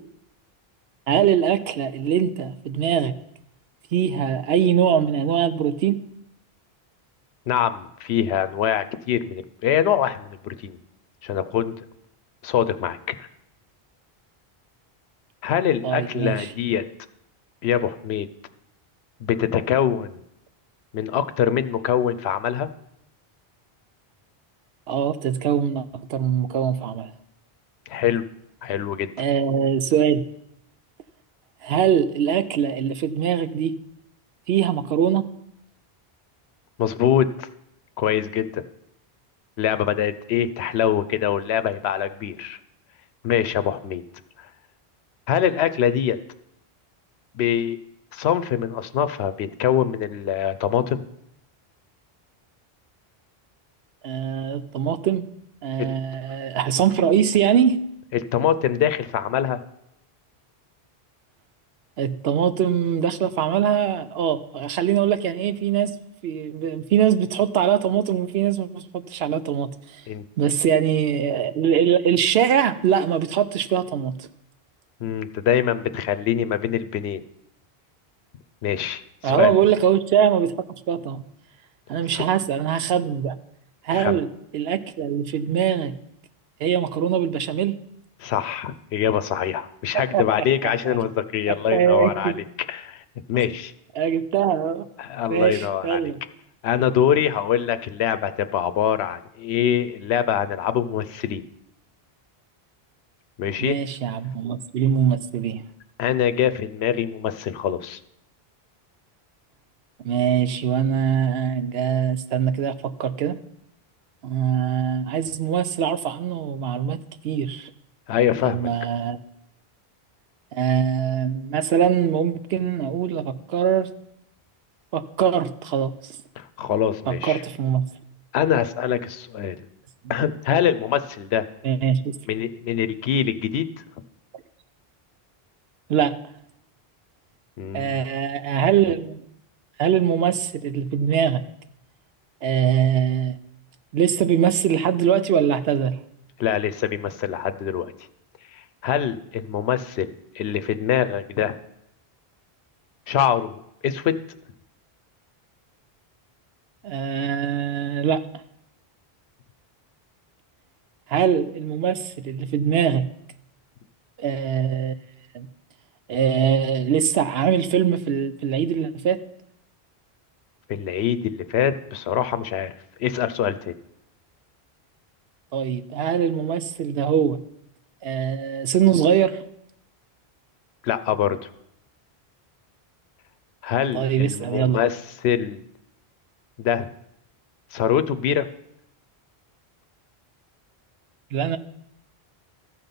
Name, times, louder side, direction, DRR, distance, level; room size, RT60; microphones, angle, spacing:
voice 1, 1.1-3.1 3.9-6.0 15.8-16.5 24.9-27.1 29.2-30.2 31.6-33.7 34.5-35.2 54.0-55.2 55.6-57.8 62.0-65.9 66.2-69.7 70.4-74.3 79.2-80.5 80.9-81.2 81.9-83.4 83.8-84.3 84.5-86.0 86.6-87.7 89.9-90.2 90.9-91.0 91.5-92.3 94.0-94.9 95.3-96.1 103.6-105.6 110.0-113.4 114.2-117.0 117.2-117.7 118.4-119.2 120.5-123.9 124.9-126.1 127.1-127.9 130.0-130.1 130.5-130.6 131.6-132.1 135.9-136.2 137.7-139.2 139.8-141.4 142.4-143.3 143.9-146.0 156.8-158.2 161.1-163.1 164.2-164.9 165.3-165.5 166.1-169.2 175.5-177.4 178.0-179.4 183.9-184.8 191.3-191.6, right 9 dB, 75° right, 13 dB, 0.8 m, -22 dB
voice 2, 7.5-10.8 11.2-11.7 12.4-13.2 15.4-16.8 17.6-18.3 19.2-20.2 20.9-22.7 27.9-28.2 28.6-29.1 36.8-37.5 38.0-38.6 39.6-42.6 43.2-44.0 45.3-46.2 47.3-47.8 48.1-51.0 55.8-55.9 58.1-59.6 70.1-70.2 75.0-77.2 78.6-79.5 82.1-82.3 83.9-84.2 88.2-93.0 93.3-93.7 95.0-96.1 96.6-101.4 103.4-103.8 106.0-108.0 118.1-118.7 126.4-127.4 128.3-129.6 130.1-131.4 132.3-133.7 137.6-138.0 146.4-147.9 148.5-151.5 153.1-154.2 170.7-172.7 173.0-173.7 180.8-181.4 183.6-185.6 186.6-186.9 187.7-188.5, left 9 dB, 85° left, 11 dB, 0.9 m, -24 dB
14.0 x 5.8 x 5.3 m, 0.77 s
omnidirectional pair, 1.1 m